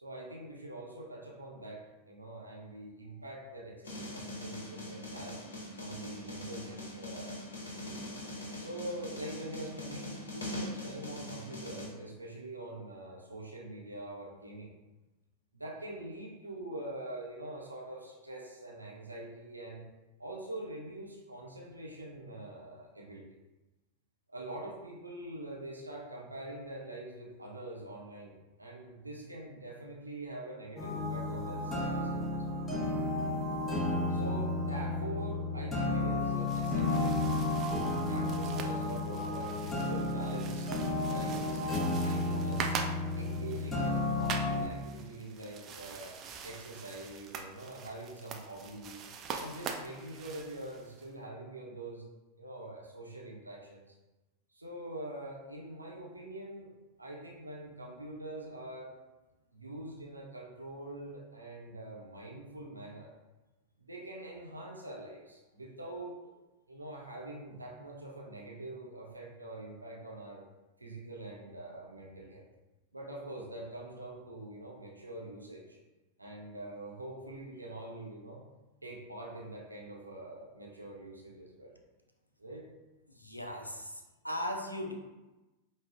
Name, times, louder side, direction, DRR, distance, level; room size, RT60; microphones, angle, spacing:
voice 1, 0.0-5.4 5.8-8.1 8.6-14.7 15.5-19.9 20.2-23.4 24.3-32.6 34.1-37.2 37.6-40.7 41.0-42.8 43.1-46.2 46.4-49.1 49.4-52.0 52.4-53.9 54.5-58.9 59.5-63.1 63.8-66.3 66.7-70.4 70.8-72.4 72.9-75.8 76.2-78.4 78.8-81.7 82.4-82.7, right 1 dB, 85° right, -2 dB, 0.5 m, -44 dB
sound 1, 3.8-11.9, left 1 dB, 65° left, 0.8 m, -42 dB
sound 2, 30.8-44.7, left 2 dB, 10° left, 0.8 m, -32 dB
sound 3, 36.3-51.1, right 5 dB, 30° right, 0.3 m, -44 dB
voice 2, 83.1-84.9, equal, 85° left, 2 dB, 0.4 m, -38 dB
4.9 x 2.0 x 2.4 m, 1.1 s
figure-of-eight pair, 90°, 0 cm